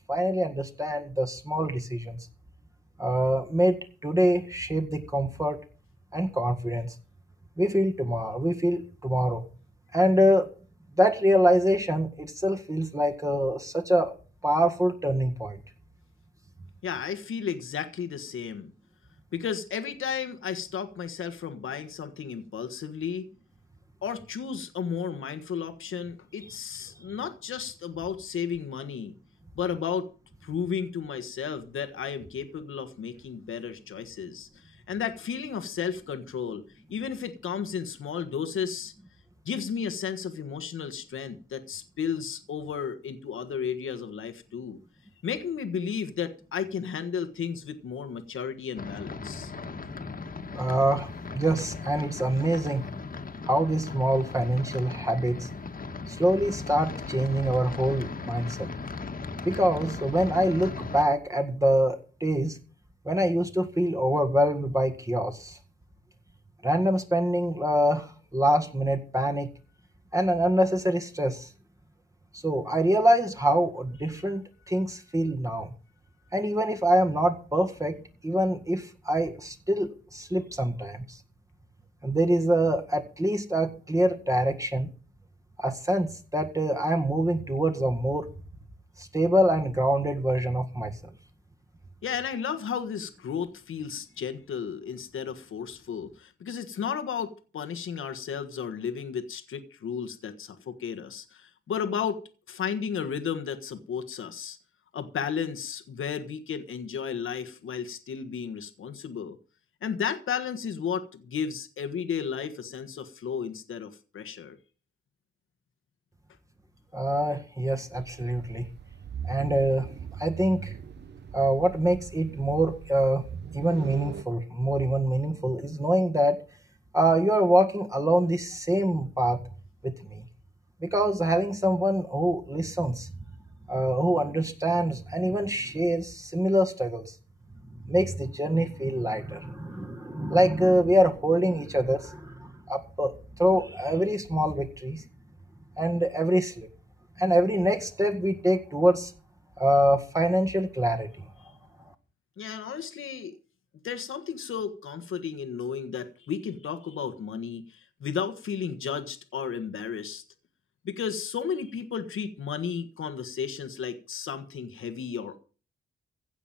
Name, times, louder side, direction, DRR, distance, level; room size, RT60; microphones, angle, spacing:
voice 1, 0.1-2.2 3.0-5.6 6.1-6.9 7.6-9.4 9.9-10.5 11.0-14.1 14.4-15.6 26.4-26.5 50.5-52.8 53.5-55.5 56.1-58.7 59.4-62.6 63.0-65.6 66.6-69.5 70.1-71.5 72.3-75.7 76.3-81.2 82.0-84.9 85.6-88.3 89.0-90.9 116.9-118.7 119.2-119.9 120.2-120.7 121.3-123.2 123.5-126.4 126.9-129.4 129.8-130.2 130.8-133.1 133.7-137.1 137.8-143.1 143.4-145.0 145.8-146.7 147.2-149.1 149.6-151.3, right 1 dB, 15° right, 5 dB, 1.8 m, -25 dB
voice 2, 16.8-18.7 19.3-23.3 24.0-29.1 29.5-30.1 30.4-36.6 36.9-38.9 39.4-44.8 45.2-49.5 74.1-74.2 92.0-104.6 104.9-109.4 109.8-114.6 152.4-153.3 153.8-160.2 160.8-165.4, left 7 dB, 85° left, 7 dB, 1.5 m, -33 dB
sound 1, 48.8-61.0, left 4 dB, 45° left, 1.6 m, -38 dB
sound 2, 117.9-124.2, right 7 dB, 55° right, 0.9 m, -40 dB
16.0 x 6.1 x 9.1 m, 0.37 s
cardioid pair, 90°, 20 cm